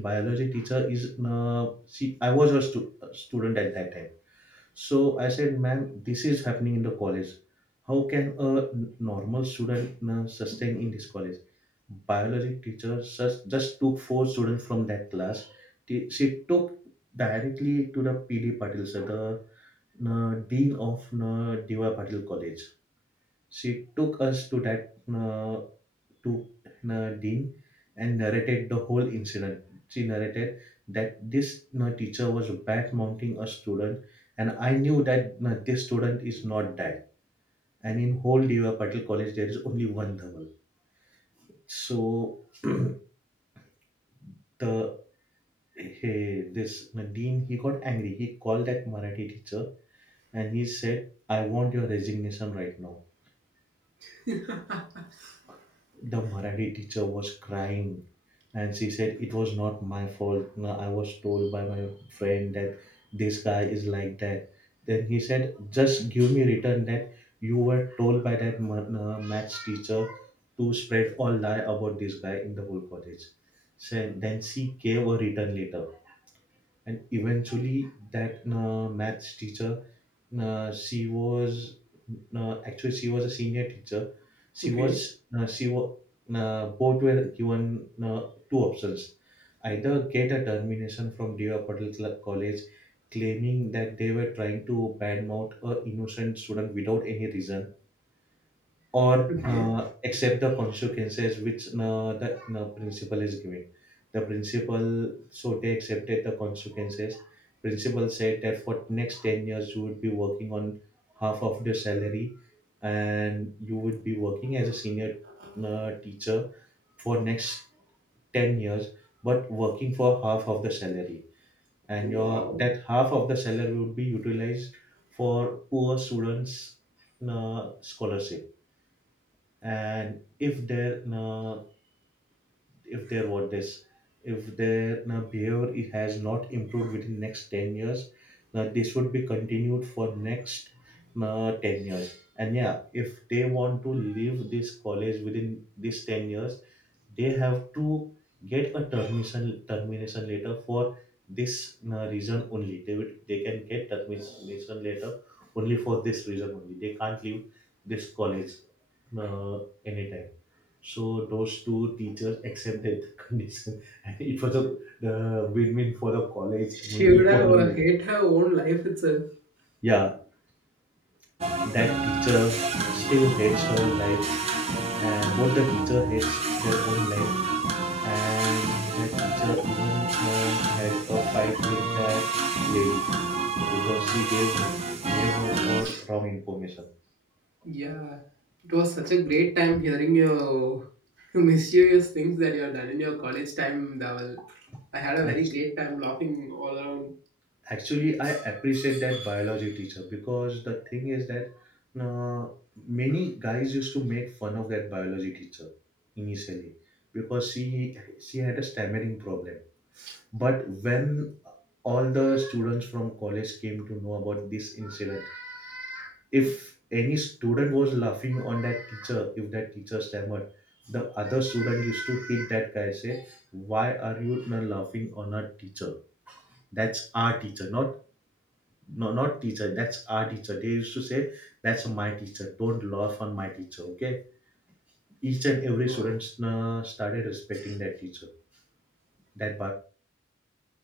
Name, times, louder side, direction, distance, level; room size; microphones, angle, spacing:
voice 1, 0.0-2.8 3.1-4.1 4.8-7.3 7.9-11.3 11.9-15.5 15.9-16.7 17.1-19.4 20.0-22.7 23.5-24.8 25.1-25.6 26.2-26.4 26.8-27.5 28.0-29.6 29.9-30.5 30.9-34.0 34.4-37.0 37.8-40.4 41.7-42.3 42.6-42.9 44.3-44.4 44.6-44.9 45.8-49.7 50.3-53.0 56.0-58.0 58.5-61.9 62.2-62.7 63.1-64.4 64.9-67.1 67.4-70.2 70.6-73.1 73.8-75.9 76.9-79.8 80.3-81.7 82.1-84.1 84.5-85.9 86.3-89.1 89.6-92.6 93.1-97.7 98.9-103.6 104.1-107.2 107.6-110.7 111.2-112.3 112.8-115.1 115.5-116.4 117.0-117.6 118.3-118.9 119.2-121.2 121.9-124.7 125.2-126.7 127.2-128.4 129.6-131.6 132.9-133.8 134.2-138.0 138.5-140.6 141.1-146.5 147.2-148.0 148.5-150.9 151.3-155.1 155.5-157.4 157.8-158.5 159.1-160.2 160.8-163.0 163.3-163.8 164.0-167.7 169.8-170.2 171.6-172.6 172.9-174.2 175.0-177.3 178.0-182.2 182.7-183.0 183.7-184.7 185.0-186.9 195.2-195.4 197.7-201.5 201.9-202.5 202.8-205.4 206.2-206.7 207.1-207.9 208.2-209.6 210.3-211.3 211.8-220.4 220.9-223.2 223.5-225.4 225.8-225.9 226.3-226.4 226.7-227.9 228.9-233.5 233.8-234.2 235.2-237.9 239.4-239.7, equal, 10° right, 2.7 m, -29 dB
voice 2, 54.0-55.3 84.6-85.0 99.5-99.7 115.4-115.5 122.0-122.6 166.9-169.3 181.2-181.3 183.8-183.9 185.8-186.0 187.6-188.2 188.7-190.8 191.3-194.4 194.9-197.1 210.0-210.2 235.8-236.1, right 2 dB, 65° right, 4.0 m, -24 dB
sound 1, 171.4-185.8, right 3 dB, 35° right, 0.9 m, -28 dB
11.0 x 6.9 x 2.8 m
head